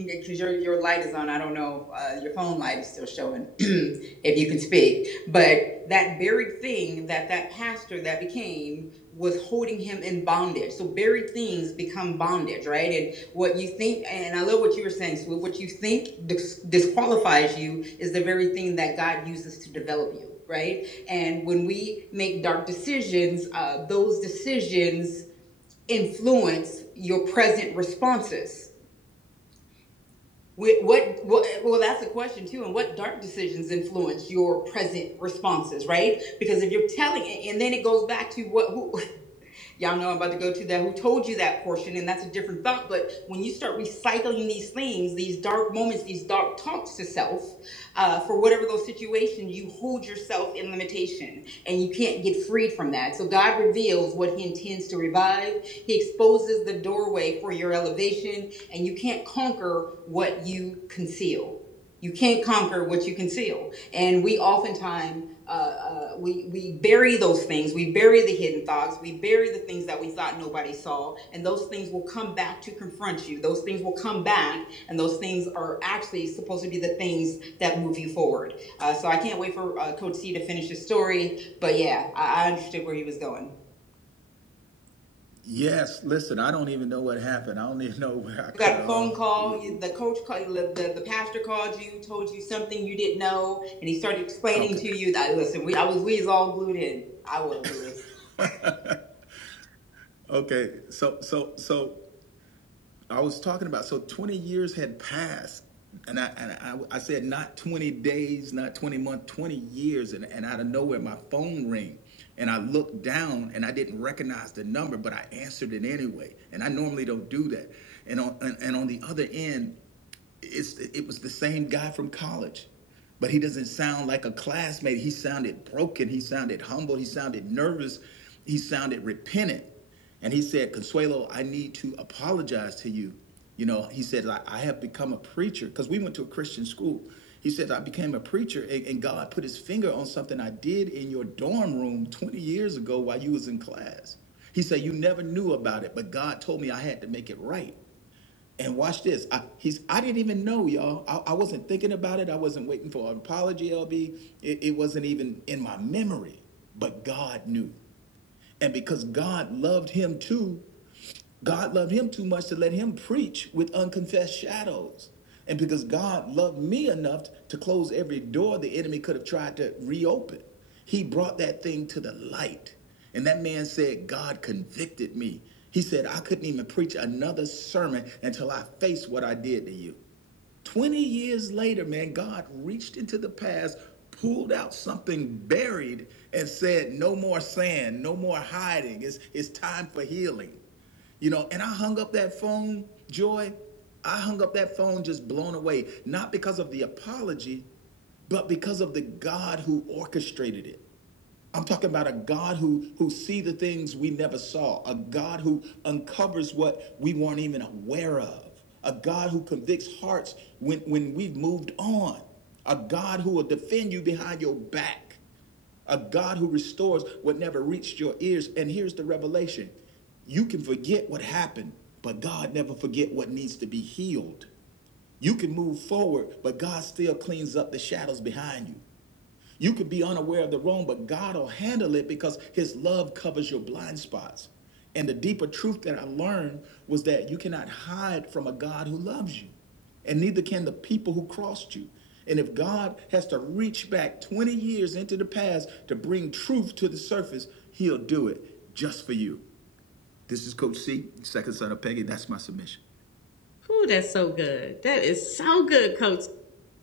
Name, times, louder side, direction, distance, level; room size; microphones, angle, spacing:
voice 1, 0.0-5.6 5.9-8.8 9.1-25.2 25.9-28.6 30.6-39.1 39.5-61.5 62.0-83.5 88.5-97.9 98.2-98.5, right 1 dB, 5° left, 1.2 m, -25 dB
voice 2, 85.4-89.1 89.4-89.8 94.5-94.8 97.6-99.0 99.3-99.7 100.0-102.0 103.1-105.6 105.9-112.0 112.4-119.7 120.4-122.6 123.2-129.6 130.2-133.2 133.6-137.0 137.4-144.1 144.4-147.7 148.6-154.1 154.4-156.4 156.7-157.8 158.6-160.6 160.9-161.1 161.4-165.1 165.5-170.4 170.9-172.6 173.1-175.4 175.7-180.0 180.6-183.8 184.1-186.1 186.3-190.6 191.2-193.6 194.0-197.6 198.3-200.8 201.5-208.4 208.8-210.3 210.6-212.2 212.6-215.0 215.9-219.7 220.3-221.7 222.0-224.4 225.2-228.8 229.6-234.5 234.9-236.6 236.9-239.5 240.0-241.9 242.3-247.5 247.7-248.4 248.8-249.4 250.3-252.8, right 6 dB, 70° right, 0.4 m, -28 dB
voice 3, 253.7-256.3, left 5 dB, 55° left, 0.4 m, -23 dB
13.0 x 5.8 x 3.5 m
head